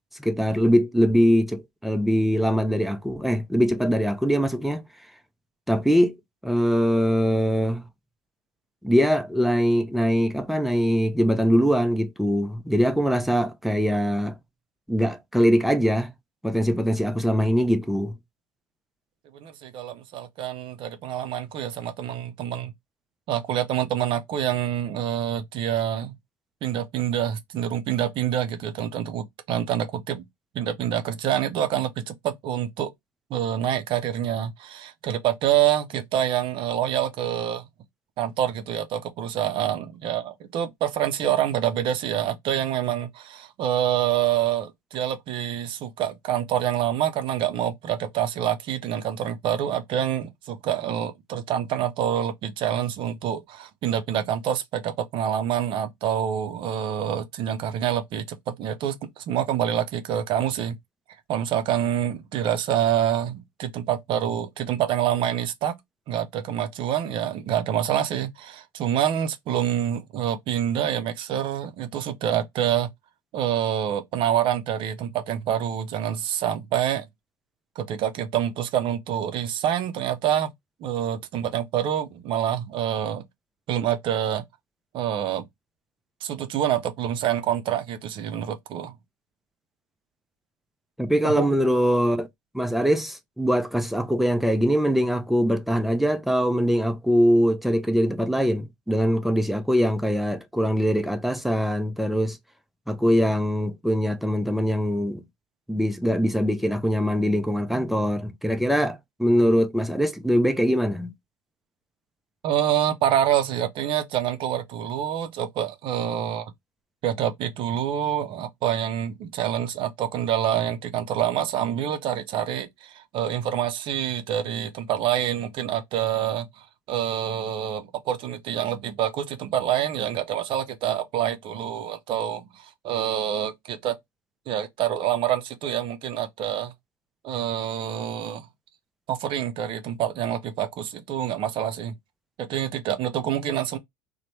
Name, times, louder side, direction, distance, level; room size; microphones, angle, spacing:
voice 1, 0.2-4.8 5.7-6.2 6.4-7.8 8.8-14.4 14.9-16.1 16.4-18.1 91.0-92.3 92.5-102.4 102.9-105.2 105.7-111.1, equal, ahead, 0.5 m, -22 dB
voice 2, 19.4-22.7 23.3-26.1 26.6-30.2 30.5-32.9 33.3-37.7 38.2-60.8 61.3-65.8 66.1-72.9 73.3-77.1 77.8-80.5 80.8-83.2 83.7-84.4 84.9-85.5 86.2-88.9 91.2-91.5 112.4-116.5 117.0-134.0 134.5-136.7 137.2-138.5 139.1-141.9 142.4-143.8, right 10 dB, 55° right, 0.6 m, -26 dB
2.9 x 2.1 x 3.1 m
supercardioid pair, 90°, 11 cm